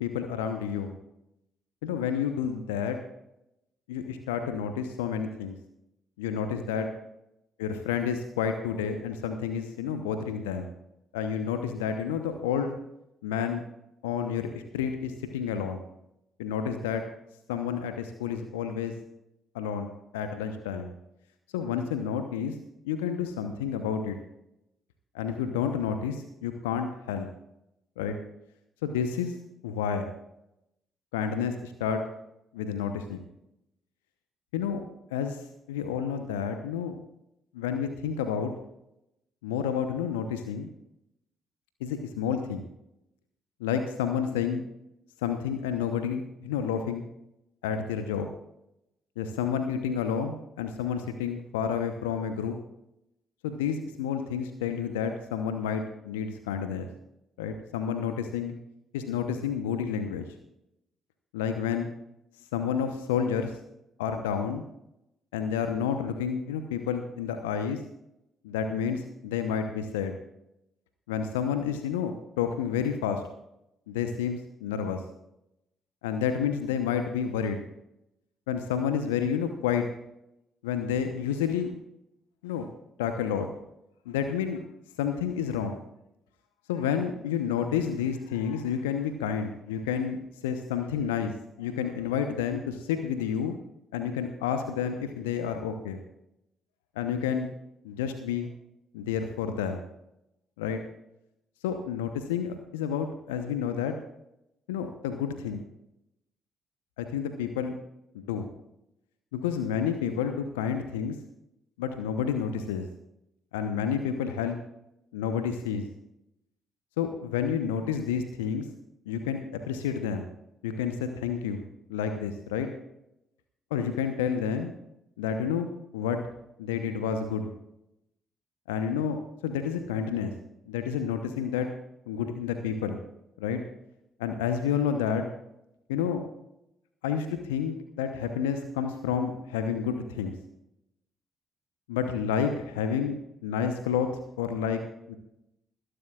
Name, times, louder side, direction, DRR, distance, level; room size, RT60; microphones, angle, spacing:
voice 1, 0.0-0.9 1.8-3.0 3.9-5.6 6.2-6.9 7.6-10.7 11.1-12.7 13.2-13.6 14.0-15.8 16.4-17.0 17.5-19.0 19.5-20.9 21.5-22.5 22.8-24.1 25.1-27.3 28.0-28.2 28.8-29.4 29.6-30.1 31.1-32.0 32.5-33.2 34.5-34.8 35.1-37.0 37.5-38.5 39.4-40.7 41.8-42.6 43.6-44.6 45.2-47.0 47.6-48.3 49.2-52.6 53.4-56.9 57.4-58.5 58.9-60.2 61.3-61.9 62.5-63.5 64.0-64.6 65.3-67.8 68.4-70.1 71.1-73.2 73.9-75.0 76.0-77.6 78.5-79.9 80.6-81.7 82.4-82.7 83.0-83.5 84.1-84.6 85.0-85.8 86.7-91.3 91.6-93.5 93.9-96.0 97.0-97.5 97.8-98.5 98.9-99.8 100.6-100.8 101.6-103.9 104.7-105.6 107.0-107.8 108.1-108.5 109.3-111.2 111.8-112.9 113.5-114.6 115.1-115.9 117.0-118.7 119.1-119.4 119.7-120.2 120.6-121.6 121.9-122.7 123.7-124.7 125.2-125.7 125.9-126.2 126.6-127.5 128.7-129.2 129.4-130.3 130.7-131.7 132.1-133.0 133.4-133.6 134.2-135.2 135.9-136.2 137.0-140.3 141.9-143.1 143.4-144.1 144.4-144.8 145.1-145.2, left 7 dB, 75° left, 7 dB, 0.9 m, -30 dB
21.5 x 11.5 x 2.4 m, 0.84 s
figure-of-eight pair, 45°, 0 cm